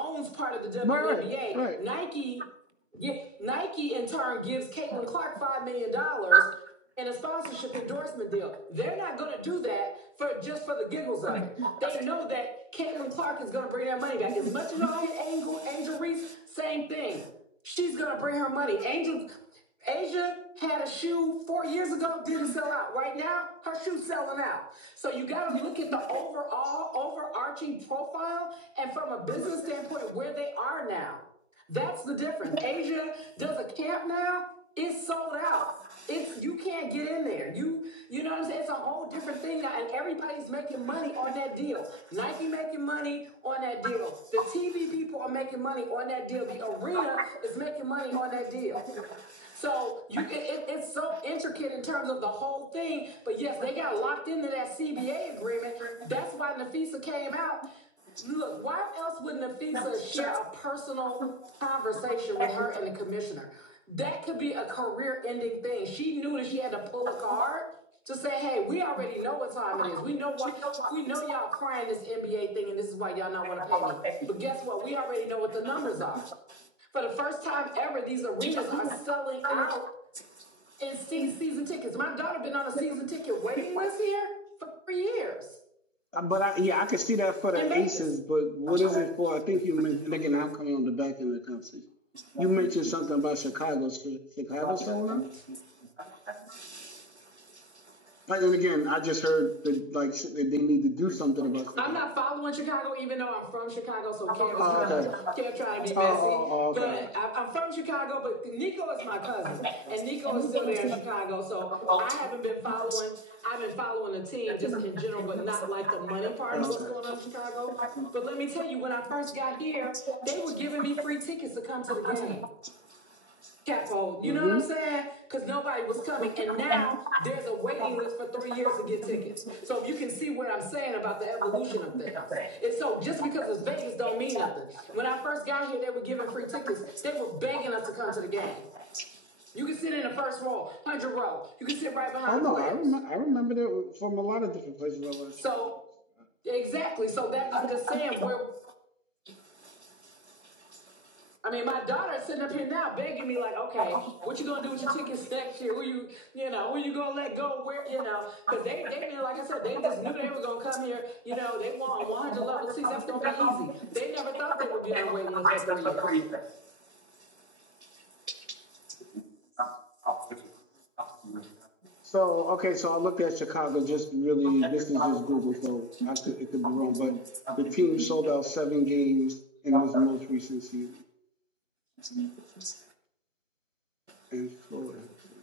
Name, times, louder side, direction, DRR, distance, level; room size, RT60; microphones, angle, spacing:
voice 1, 0.0-2.4 2.9-6.4 7.0-17.2 17.6-19.4 19.8-31.2 31.7-34.4 34.8-35.7 36.1-48.8 49.4-57.8 58.2-61.2 61.6-67.6 68.1-73.9 74.3-76.2 76.9-79.8 80.8-84.3 84.6-85.5 87.5-88.0 95.3-95.4 101.8-105.0 105.4-106.4 106.7-109.6 109.9-111.7 112.0-113.1 113.4-117.7 118.1-122.4 123.7-129.2 129.5-132.2 132.5-138.7 139.5-142.8 145.4-145.7 146.4-148.4 151.4-154.0 154.2-163.7 163.9-165.9, right 1 dB, 80° right, 0 dB, 4.9 m, -32 dB
voice 2, 0.8-1.2 1.5-1.8 86.1-91.8 92.4-95.2 98.3-102.0 104.6-105.1 106.0-107.0 116.5-116.9 124.2-124.6 142.3-145.3 172.1-177.1 177.6-179.4 179.6-181.0 184.3-185.1, left 1 dB, 90° left, 7 dB, 2.2 m, -28 dB
voice 3, 11.2-11.7 14.4-14.9 15.8-15.9 16.2-16.3 25.5-25.6 29.4-29.5 32.5-32.6 35.4-35.6 41.2-41.3 46.9-47.2 48.1-48.4 48.7-49.6 50.2-50.3 53.6-53.7 55.8-55.9 58.1-58.2 59.7-59.9 60.1-60.3 61.2-61.3 62.4-62.5 67.3-67.5 69.8-69.9 70.6-70.9 73.7-74.1 78.4-79.0 79.4-79.7 81.2-81.6 82.7-82.8 83.6-83.7 88.7-89.0 89.9-90.1 92.1-92.9 94.5-95.6 96.0-97.1 97.5-97.6 101.1-101.5 104.3-105.4 109.2-110.0 110.3-111.0 111.7-112.1 112.8-113.0 114.5-114.9 115.2-116.7 117.0-117.2 117.7-118.1 120.1-120.3 120.8-120.9 121.9-122.7 126.2-127.2 127.8-128.0 128.4-129.7 131.4-132.5 134.3-134.5 136.6-136.7 138.4-138.6 138.9-139.2 145.1-145.2 147.5-147.6 147.9-148.0 149.6-149.9 150.7-150.8 153.8-154.3 154.8-155.1 158.5-158.6 158.8-158.9 159.7-160.1 162.3-163.9 164.6-165.1 165.4-166.4 168.3-168.6 169.6-169.7 170.1-170.2 171.2-171.4 174.4-175.4 176.0-176.4 176.8-177.2 177.5-178.3 179.7-180.1 182.0-182.3 182.6-182.7, right 2 dB, 60° right, 5 dB, 2.3 m, -32 dB
21.0 x 13.0 x 3.0 m, 0.72 s
figure-of-eight pair, 165°, 38 cm